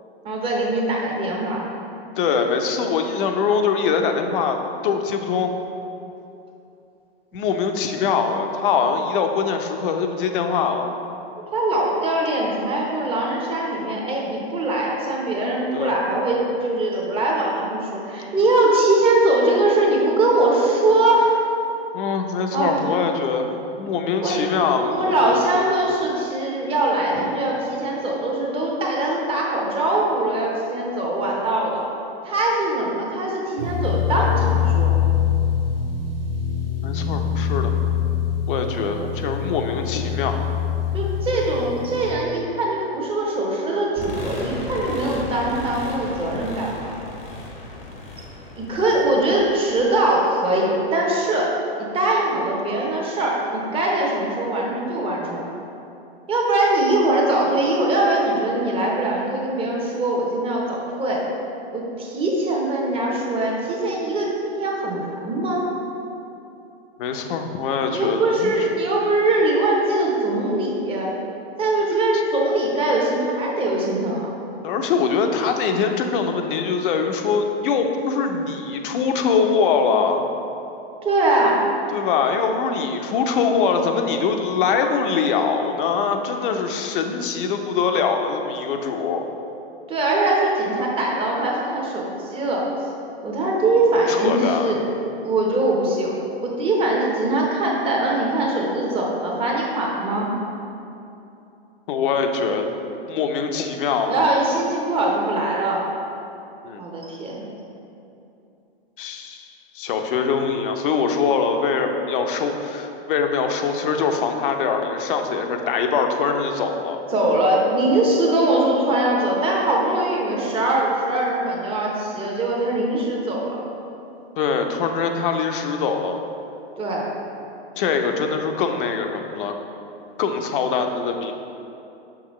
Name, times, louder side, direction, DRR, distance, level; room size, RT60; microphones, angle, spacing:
voice 1, 0.2-1.6 11.5-21.3 22.5-22.9 24.2-24.4 24.9-31.8 32.2-35.0 40.9-46.9 48.6-51.5 51.8-55.4 56.3-61.2 61.7-65.7 67.9-71.1 71.6-74.3 81.0-81.7 89.9-92.7 93.2-94.8 95.2-96.1 96.4-100.3 104.1-105.8 106.7-107.4 117.1-123.6 126.8-127.1, right 2 dB, 15° right, -2 dB, 0.9 m, -22 dB
voice 2, 2.2-4.6 4.8-5.5 7.3-10.9 15.7-16.0 21.9-23.5 23.8-25.6 27.2-27.3 36.8-37.7 38.5-40.4 67.0-68.5 72.1-72.2 74.6-80.2 81.9-89.2 93.9-94.8 101.9-102.7 103.1-104.2 106.6-106.9 109.0-117.0 124.4-126.2 127.8-129.5 130.2-131.3, left 5 dB, 55° left, 5 dB, 0.7 m, -23 dB
sound 1, 33.6-42.1, left 8 dB, 65° right, 0.9 m, -24 dB
sound 2, 44.0-50.0, left 2 dB, 20° left, 0.8 m, -35 dB
6.0 x 5.6 x 3.1 m, 2.8 s
hypercardioid pair, 125°, 32 cm